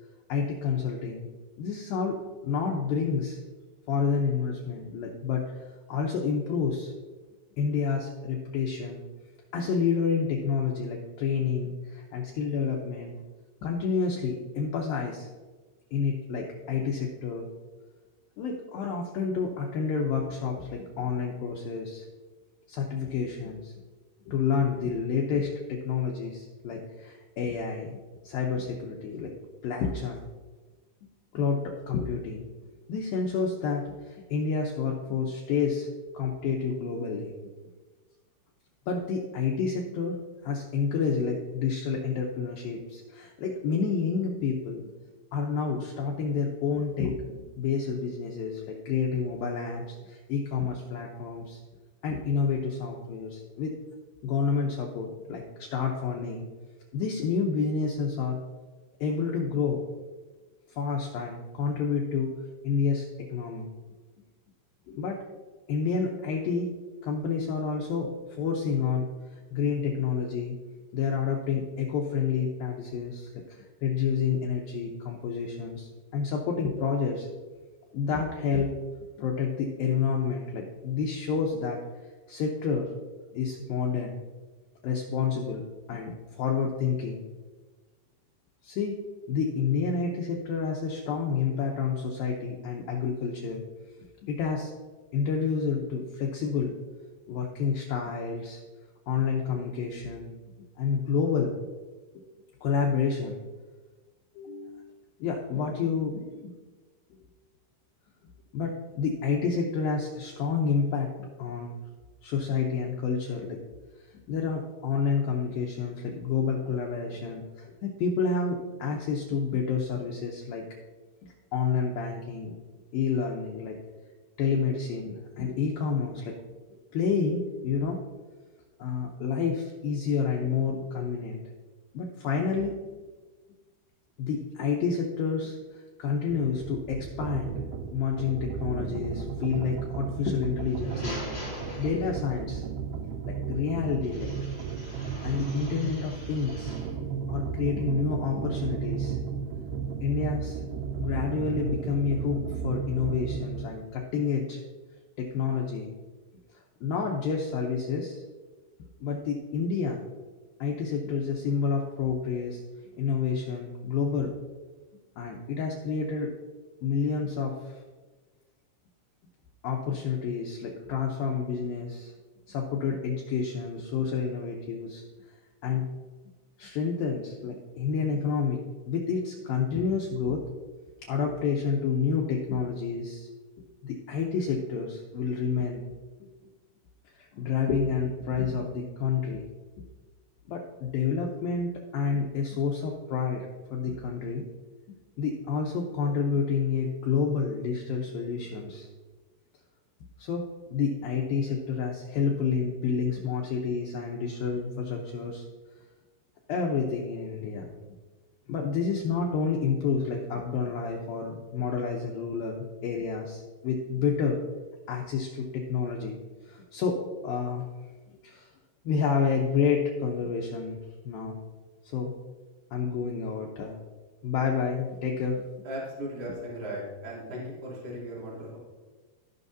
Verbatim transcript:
I T consulting. This all not brings foreign investment, like, but also improves India's reputation as a leader in technology, like training and skill development. Continuously emphasize in it, like I T sector, like are often to attended workshops like online courses, certifications to learn the latest technologies like A I, cybersecurity, like blockchain, cloud computing. This ensures that India's workforce stays competitive globally. But the I T sector has encouraged like digital entrepreneurships. Like many young people are now starting their own tech-based businesses, like creating mobile apps, e-commerce platforms, and innovative softwares with government support, like start funding. These new businesses are able to grow fast and contribute to India's economy. But Indian I T companies are also forcing on green technology. They are adopting eco-friendly practices like reducing energy compositions and supporting projects that help protect the environment. Like this shows that sector is modern, responsible, and forward-thinking. See, the Indian I T sector has a strong impact on society and agriculture. It has introduced to flexible working styles, online communication, and global collaboration. Yeah, what you but the I T sector has a strong impact on society and culture. Like there are online communications, like global collaboration. Like people have access to better services like online banking, e-learning, like telemedicine and e-commerce, like playing, you know, uh, life easier and more convenient. But finally, the I T sectors continues to expand. Emerging technologies feel like artificial intelligence, data science, like reality, and the Internet of Things are creating new opportunities. India's gradually become a hub for innovations and cutting edge technology, not just services, but the India I T sector is a symbol of progress, innovation, global, and it has created millions of opportunities like transform business, supported education, social innovatives, and strengthens like Indian economy with its continuous growth, adaptation to new technologies. The I T sectors will remain driving and price of the country, but development and a source of pride for the country. The also contributing a global digital solutions. So the I T sector has helpful in building smart cities and digital infrastructures, everything in India. But this is not only improves like urban life or modernizing rural areas with better access to technology. So uh, we have a great conservation now. So I'm going out. Uh, bye bye. Take care. Absolutely, absolutely right. And thank you for sharing your wonderful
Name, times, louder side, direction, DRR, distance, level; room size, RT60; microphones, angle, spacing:
voice 1, 0.3-1.3 1.6-3.4 3.9-6.9 7.6-9.0 9.5-13.1 13.6-15.3 15.9-17.5 18.4-22.1 22.7-23.7 24.3-28.0 28.2-29.3 29.6-30.3 31.3-32.5 32.9-35.9 36.1-37.3 38.9-40.2 40.4-44.8 45.3-51.6 52.0-53.7 54.2-56.5 56.9-58.4 59.0-59.8 60.8-62.4 62.6-63.7 64.9-65.2 65.7-66.7 67.0-70.6 70.9-77.3 77.9-78.8 79.2-81.8 82.3-82.9 83.3-84.1 84.8-85.6 85.9-87.2 88.6-89.0 89.3-93.6 94.2-94.7 95.1-96.7 97.3-98.6 99.1-100.4 100.8-101.5 102.1-102.2 102.6-103.4 104.4-104.9 105.2-106.5 108.5-111.1 111.4-111.7 112.2-113.6 114.3-120.6 121.2-122.6 122.9-123.8 124.4-126.4 126.9-128.0 128.8-131.4 131.9-132.8 134.2-137.6 137.9-141.2 141.8-142.6 143.3-144.3 145.2-146.8 147.3-149.2 150.0-150.6 151.0-154.6 155.2-155.9 156.8-158.2 159.0-160.0 160.6-162.6 163.0-164.3 165.2-166.3 166.8-167.8 169.6-172.1 172.5-175.0 175.6-175.9 176.6-178.6 178.9-180.4 181.1-183.3 183.8-185.8 186.2-186.3 187.2-189.5 190.5-193.4 193.7-194.5 195.2-198.9 200.2-200.4 200.7-205.4 206.5-207.7 208.5-214.4 214.9-216.2 216.5-217.7 218.1-218.5 218.9-220.8 221.0-221.4 221.9-222.1 222.7-223.8 224.2-225.4, left 6 dB, 90° left, -1 dB, 2.0 m, -29 dB
sound 1, 136.3-153.7, right 6 dB, 80° right, 2.7 m, -34 dB
sound 2, 140.5-142.5 144.0-147.0, left 1 dB, 35° left, 0.7 m, -42 dB
voice 2, 225.6-228.6, equal, 30° right, -6 dB, 2.4 m, -37 dB
16.5 x 5.7 x 2.7 m, 1.3 s
omnidirectional pair, 5.4 m